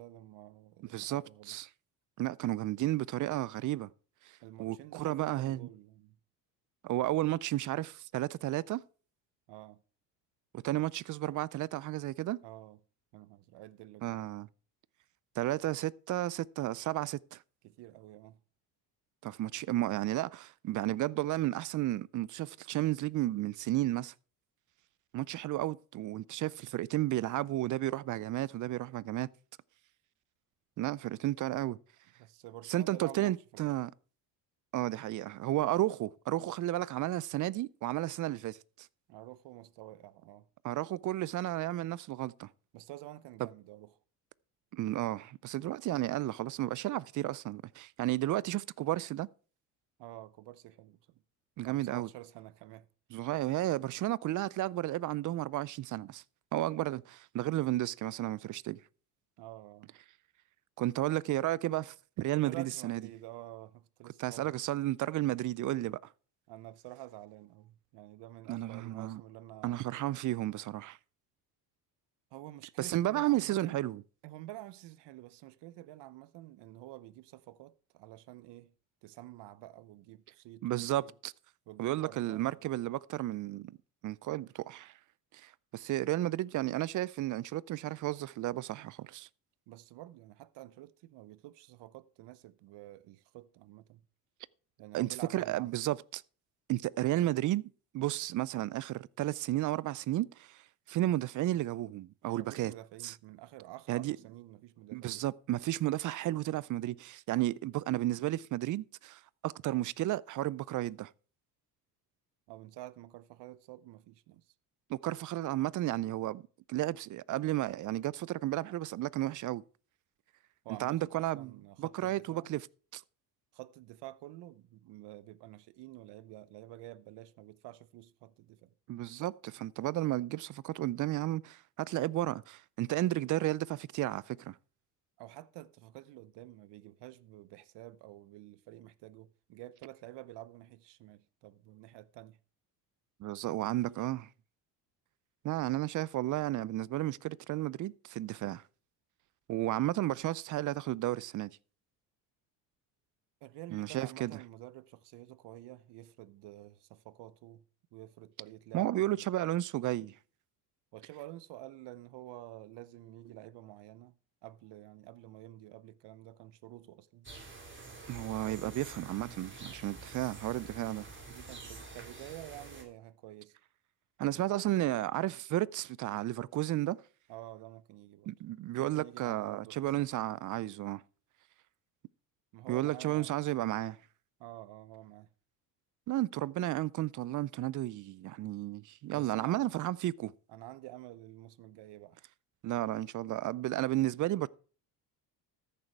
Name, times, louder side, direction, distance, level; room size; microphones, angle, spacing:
voice 1, 0.0-1.6 4.4-6.2 9.5-9.8 12.4-12.8 13.1-14.2 17.6-18.4 32.2-33.7 39.1-40.5 42.7-43.9 50.0-51.2 51.6-52.9 59.4-59.9 62.4-64.5 66.5-69.8 72.3-73.8 74.2-78.7 79.0-81.1 81.7-82.5 89.7-94.0 94.8-95.7 102.2-105.2 112.5-114.5 120.6-122.5 123.5-128.7 135.2-142.4 143.6-144.0 153.4-157.6 157.9-159.3 160.9-164.2 164.4-167.3 168.4-168.9 171.3-173.5 177.3-178.3 178.8-180.1 182.5-183.4 184.4-185.3 189.1-189.8 190.5-192.2, right 16 dB, 60° right, 0.8 m, -49 dB
voice 2, 0.9-1.7 2.2-3.9 4.6-5.7 6.8-8.8 10.6-12.4 14.0-14.5 15.4-17.4 19.2-24.1 25.1-29.3 30.8-31.8 32.7-33.9 34.7-38.9 40.6-42.5 43.4-43.5 44.7-49.3 51.6-52.1 53.1-56.2 56.5-58.8 60.8-63.0 64.2-66.0 68.5-69.2 69.6-71.0 72.8-74.0 80.6-81.3 81.8-83.7 84.0-84.9 85.3-89.3 94.9-96.2 96.7-100.6 100.9-102.7 103.0-103.1 103.9-104.2 104.9-111.1 114.9-119.6 120.8-121.5 121.8-122.6 122.9-123.0 128.9-134.5 143.2-144.3 145.4-148.6 149.5-151.5 153.7-154.4 158.7-160.1 168.1-171.1 174.2-177.0 178.3-181.0 182.7-184.0 186.1-190.3 192.6-194.5, right 15 dB, 40° right, 0.5 m, -33 dB
sound 1, 167.2-172.8, right 3 dB, 25° right, 3.2 m, -48 dB
13.5 x 6.8 x 4.6 m
supercardioid pair, 75°, 48 cm